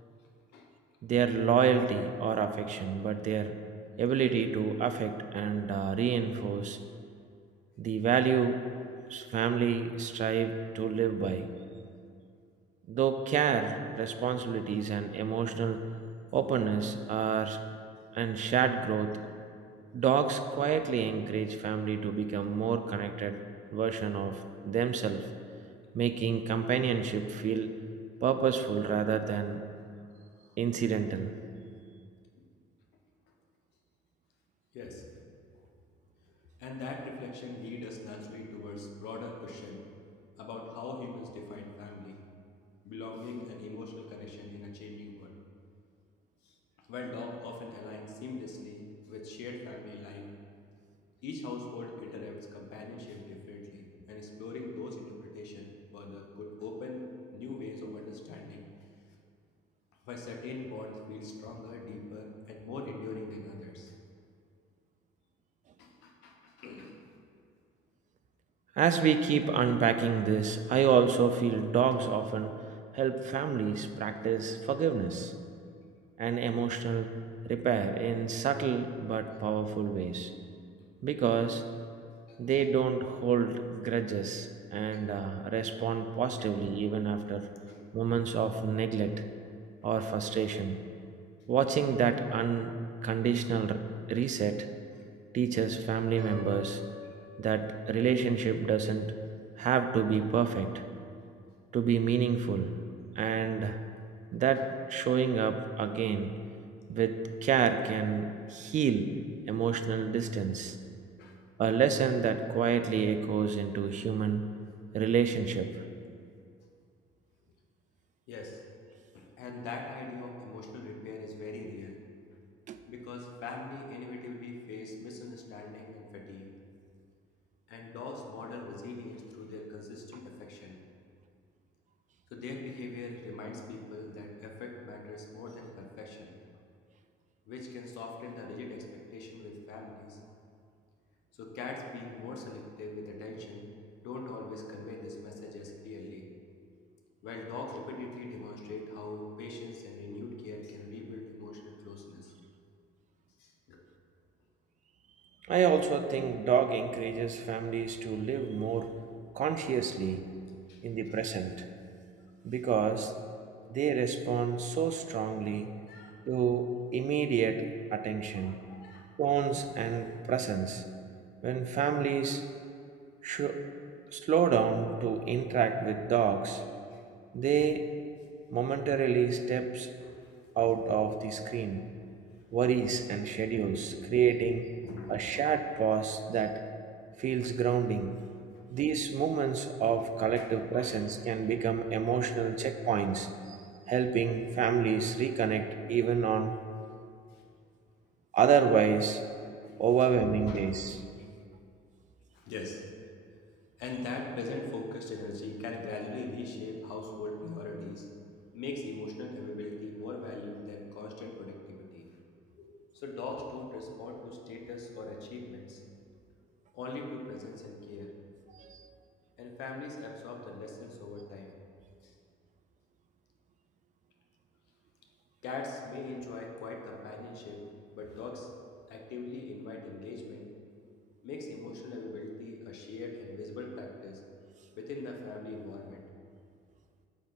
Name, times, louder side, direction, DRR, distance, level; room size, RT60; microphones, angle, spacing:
voice 1, 1.0-3.6 4.0-6.8 7.8-8.6 9.1-11.5 12.9-15.8 16.3-17.6 18.1-19.2 19.9-23.4 23.7-25.2 25.9-27.7 28.2-29.6 30.6-31.3 68.8-72.5 72.9-75.3 76.2-77.1 77.5-80.3 81.0-81.6 82.4-87.5 87.9-89.2 89.8-90.8 91.5-92.7 93.0-94.7 95.3-96.8 97.4-99.2 99.6-100.8 101.7-102.8 103.2-103.8 104.3-106.3 106.9-109.2 109.5-110.8 111.6-114.6 114.9-115.7 122.7-122.8 155.4-158.9 159.3-160.3 160.8-161.6 162.4-163.1 163.7-165.7 166.3-167.6 167.9-168.5 169.2-170.8 171.4-172.4 173.2-173.6 174.1-176.6 177.3-177.9 178.5-179.9 180.6-181.8 182.5-184.7 185.1-186.6 187.2-188.1 188.7-193.6 193.9-196.5 198.3-199.2 199.8-201.0 218.5-218.9, right 7 dB, 45° right, 10 dB, 0.5 m, -29 dB
voice 2, 34.7-35.2 36.3-36.4 36.6-39.8 40.4-42.2 42.8-45.3 46.4-46.5 46.9-50.2 51.2-57.1 57.3-58.6 60.0-63.9 65.8-66.9 82.3-82.4 87.7-87.8 111.2-111.4 113.7-113.8 118.3-118.6 119.1-122.0 122.9-126.5 127.7-130.8 132.3-136.3 137.5-140.2 141.4-143.7 144.0-146.2 147.2-152.3 153.4-153.8 160.7-161.1 165.9-166.2 168.3-169.1 176.8-177.0 180.0-180.4 180.6-180.7 181.5-181.7 182.0-182.1 183.1-183.4 184.8-185.2 187.8-187.9 188.5-188.6 190.4-191.0 192.0-192.7 197.3-197.4 200.0-200.6 202.3-202.8 203.8-208.1 208.5-212.0 212.6-215.8 216.7-218.1 219.4-221.5 222.0-222.1 225.4-227.6 227.9-228.5 228.9-230.4 231.2-234.2 234.8-236.0, left 3 dB, 85° left, 2 dB, 1.0 m, -42 dB
Piano, 96.2-98.1, left 1 dB, 80° right, 1.4 m, -45 dB
8.4 x 5.4 x 4.1 m, 2.3 s
cardioid pair, 110°, 17 cm